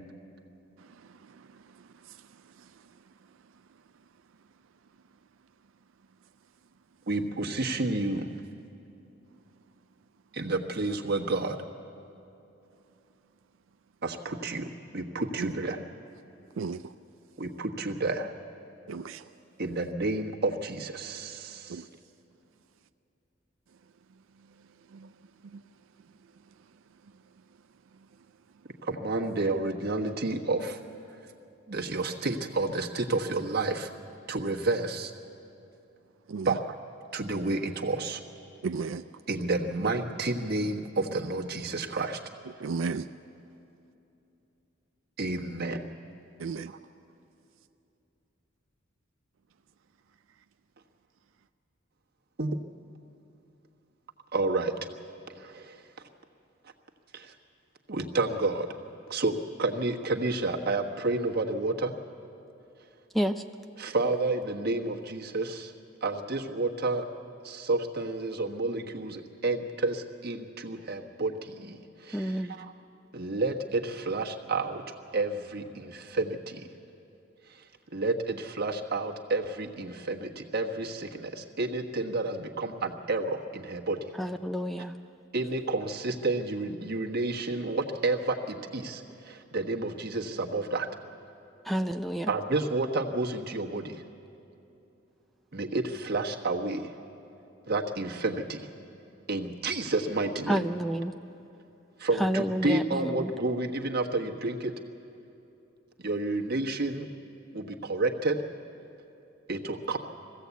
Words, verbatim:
We position you in the place where God has put you. We put you there. Mm. We put you there. Mm. In the name of Jesus. Mm. We command the originality of the, your state or the state of your life to reverse mm. back to the way it was. Amen. In the mighty name of the Lord Jesus Christ. Amen. Amen. Amen. All right. We thank God. So, Kanisha, I am praying over the water. Yes. Father, in the name of Jesus, as this water substances or molecules enters into her body, mm. let it flush out every infirmity. Let it flush out every infirmity, every sickness, anything that has become an error in her body. Hallelujah. Any consistent urin- urination, whatever it is, the name of Jesus is above that. Hallelujah. As this water goes into your body, may it flush away that infirmity in Jesus' mighty name. Hallelujah. From Hallelujah. Today onward going, even after you drink it, your urination will be corrected. It will come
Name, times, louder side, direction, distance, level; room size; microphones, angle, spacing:
voice 1, 0.8-2.2 2.6-2.7 15.4-15.5 16.6-16.9 18.9-19.3 21.7-21.9 24.9-25.1 25.4-25.6 36.3-36.6 38.6-39.0 42.6-43.1 46.4-46.7, right 4 dB, 80° right, 0.4 m, -36 dB
voice 2, 7.1-8.3 10.3-11.6 14.0-14.7 14.9-15.8 17.4-18.3 19.6-21.8 28.8-30.8 31.7-33.9 34.3-35.1 36.4-36.6 37.1-38.2 39.3-42.2 45.2-45.8 46.7-46.8 52.4-52.6 54.3-54.7 55.4-55.8 57.1-57.3 57.9-58.7 59.1-59.3 59.6-61.9 63.8-65.7 66.0-67.1 67.4-72.7 73.1-74.8 75.1-76.7 77.5-84.0 85.3-90.9 92.3-94.0 95.5-97.0 97.7-98.7 99.3-100.6 102.0-104.7 106.0-107.1 107.5-108.4 109.5-110.0, right 2 dB, 55° right, 1.4 m, -30 dB
voice 3, 72.1-72.5 84.2-84.9 91.6-92.3 100.5-101.1 102.2-103.3, equal, ahead, 0.4 m, -29 dB
21.0 x 15.5 x 8.3 m
head